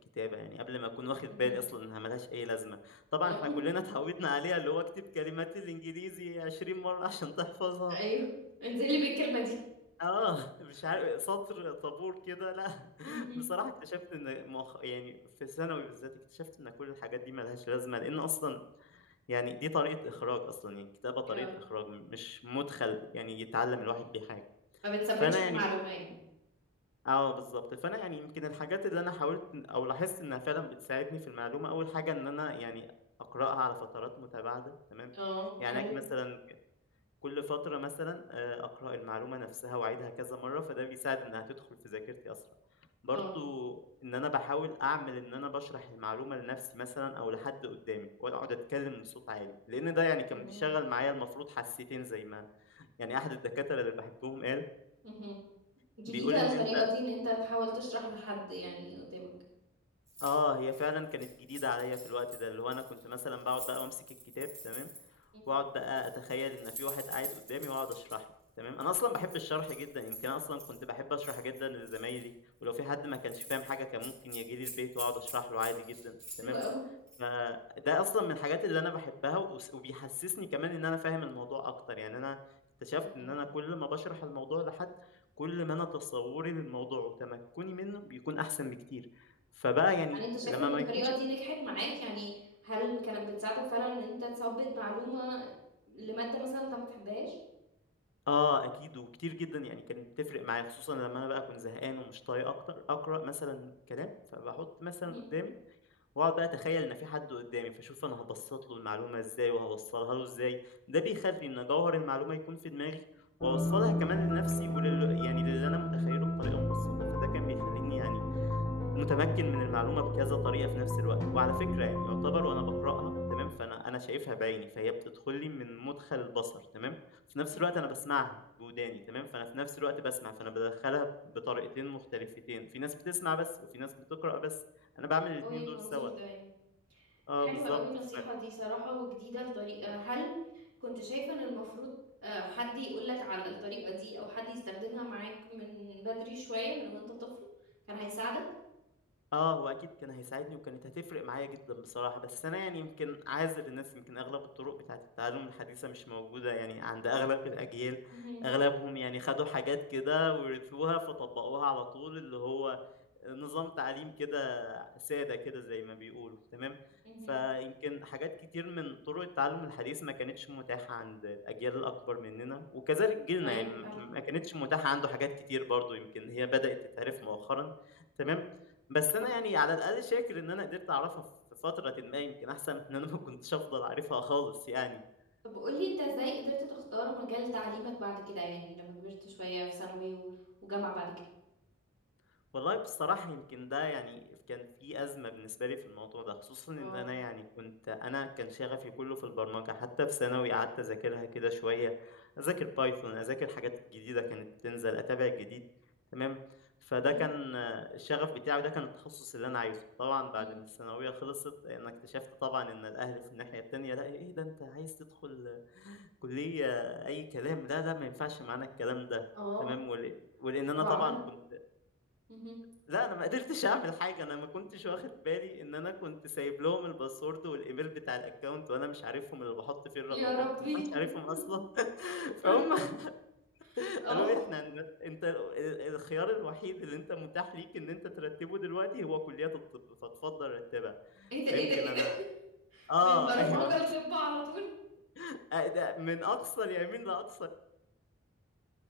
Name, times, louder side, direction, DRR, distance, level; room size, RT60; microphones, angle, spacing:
voice 1, 0.2-4.9 5.1-8.0 10.0-16.1 16.6-18.6 19.3-24.4 25.2-25.6 27.0-32.9 33.3-35.1 35.6-36.4 37.2-42.3 43.0-51.6 51.9-52.4 52.8-54.6 56.1-56.9 60.2-63.9 64.4-64.9 65.5-68.2 68.6-72.3 72.6-76.6 77.2-82.4 82.8-84.9 85.4-89.0 89.6-90.8 98.3-102.5 102.9-105.5 106.2-110.6 110.9-113.0 113.4-116.7 117.1-118.2 118.9-124.9 125.3-126.9 127.3-131.1 131.5-133.5 133.7-133.9 134.2-134.5 135.0-136.1 137.3-137.8 138.1-138.2 149.3-149.8 150.0-150.8 151.1-162.8 163.2-166.7 167.3-177.7 178.2-178.4 178.9-181.1 181.6-185.0 192.5-205.6 206.1-206.4 206.9-211.3 211.6-214.9 215.2-219.2 219.6-220.1 220.4-221.4 222.9-230.5 230.7-233.1 233.8-239.5 240.2-242.2 242.9-243.7 245.2-247.5, left 5 dB, 70° left, 10 dB, 0.5 m, -35 dB
voice 2, 3.2-3.5 7.9-8.2 8.6-9.5 13.1-13.5 21.3-21.5 24.8-26.1 35.1-35.9 43.1-43.3 50.3-50.7 55.0-55.4 56.0-59.3 65.3-65.4 76.4-76.8 83.2-83.3 90.1-92.3 92.6-95.5 95.9-97.4 105.1-105.2 135.4-136.5 137.4-140.3 140.8-141.9 142.2-147.3 147.9-148.4 158.1-158.5 167.0-167.3 173.4-174.0 179.2-179.3 185.4-190.2 190.6-191.1 196.8-197.0 207.1-207.2 210.3-210.5 219.3-219.7 220.7-221.2 222.3-222.6 230.1-231.0 231.3-231.4 232.4-232.8 234.0-234.3 241.3-242.3 242.7-244.6, equal, 80° right, -4 dB, 4.5 m, -36 dB
Keys jangling, 60.1-60.3 60.6-65.1 65.8-68.2 68.8-70.8 71.2-72.3 72.6-72.8 73.1-73.7 74.0-76.7 77.1-77.3, right 2 dB, 15° right, 2.9 m, -46 dB
sound 1, 113.4-123.5, left 1 dB, 15° left, 0.7 m, -33 dB
10.5 x 9.7 x 3.3 m, 0.84 s
head